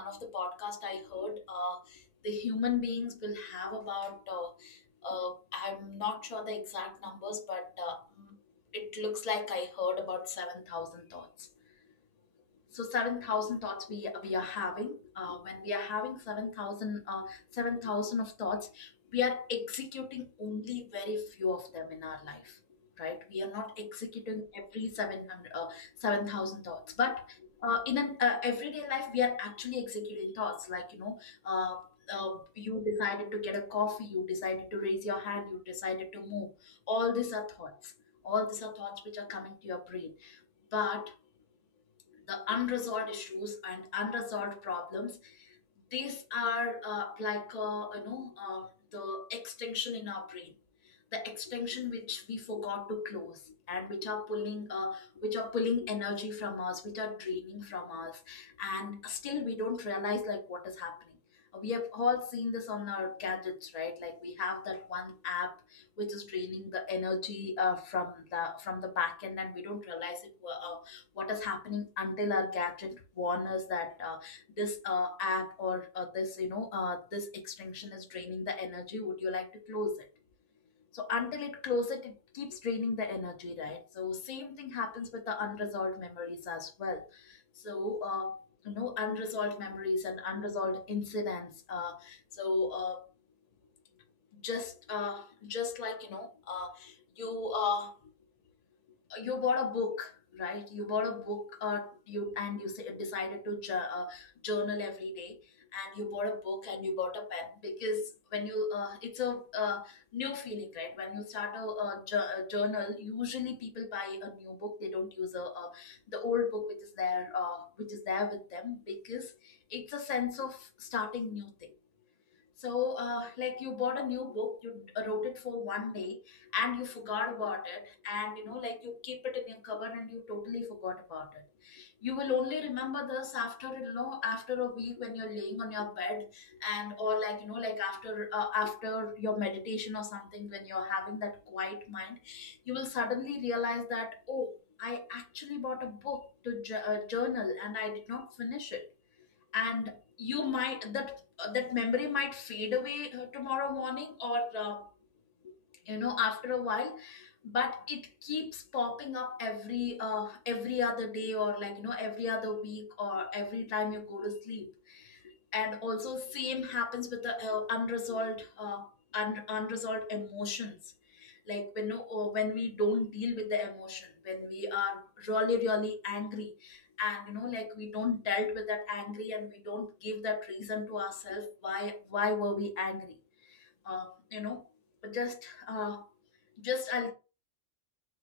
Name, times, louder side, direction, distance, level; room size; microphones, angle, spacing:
voice 1, 0.0-8.4 8.7-11.3 12.7-22.6 23.0-37.9 38.2-40.4 40.7-41.1 42.3-45.6 45.9-50.5 51.1-53.4 53.7-61.2 61.5-80.1 80.9-87.4 87.6-93.1 94.4-97.9 99.1-105.4 105.7-121.5 122.6-148.9 149.5-154.9 155.9-165.2 165.5-170.8 171.1-183.1 183.5-184.6 185.0-186.0 186.6-187.1, left 4 dB, 40° left, 0.6 m, -35 dB
4.6 x 2.3 x 2.5 m
omnidirectional pair, 1.4 m